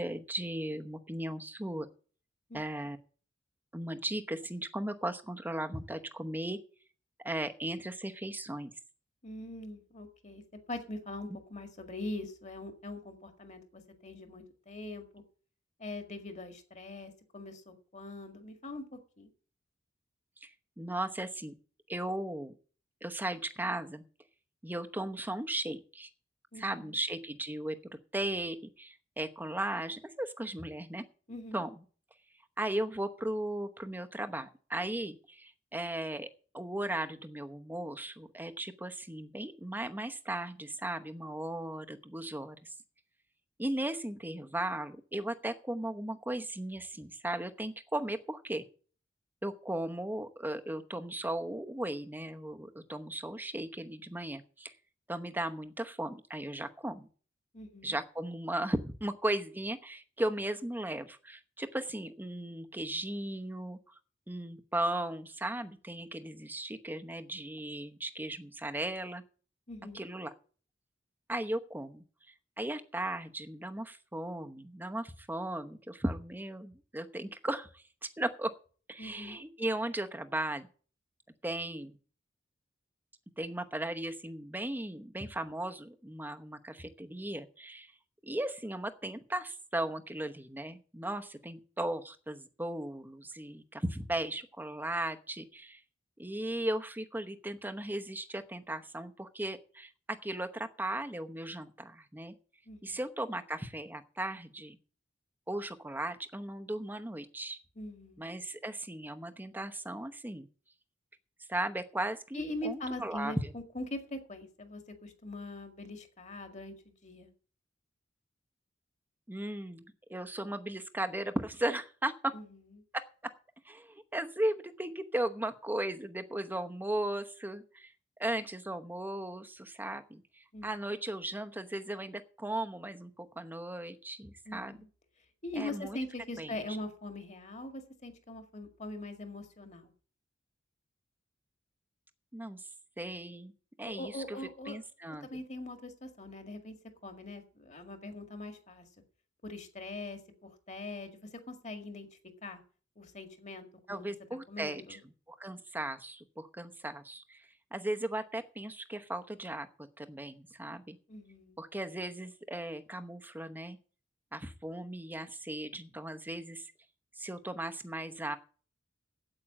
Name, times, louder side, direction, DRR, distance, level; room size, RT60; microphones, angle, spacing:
voice 1, 0.0-1.9 2.5-3.0 3.7-6.6 7.2-8.7 20.4-20.5 20.8-21.5 21.9-22.5 23.0-24.0 24.6-26.1 26.6-27.8 28.1-31.0 31.5-31.7 32.6-36.3 36.5-42.7 43.6-48.6 49.4-54.7 55.1-57.1 57.8-63.9 64.3-69.2 69.9-70.3 71.3-72.0 72.6-78.5 78.9-80.7 81.4-82.0 83.4-87.9 88.2-95.8 96.2-99.9 100.2-102.3 102.8-104.8 105.5-107.6 108.2-110.5 111.5-113.5 119.3-119.8 120.1-122.1 123.6-127.9 128.2-134.8 135.6-136.0 136.4-136.8 142.3-142.6 143.0-143.5 143.8-144.4 144.7-145.3 153.9-155.0 155.3-159.7 160.0-161.0 161.6-163.8 164.3-166.7 167.2-168.4, right 1 dB, 10° right, 9 dB, 0.9 m, -37 dB
voice 2, 9.2-10.4 10.7-15.2 15.8-19.3 26.5-27.0 31.3-31.6 57.5-58.0 69.7-70.0 79.0-79.4 102.7-103.0 107.8-108.2 112.3-116.7 117.0-117.3 122.3-122.6 130.5-130.7 134.5-134.9 135.4-139.9 143.8-144.8 145.2-146.8 147.0-148.9 149.4-152.1 152.4-152.6 153.0-154.1 154.5-155.0 161.1-161.6, left 2 dB, 40° left, 7 dB, 2.0 m, -42 dB
8.9 x 8.4 x 8.6 m, 0.41 s
head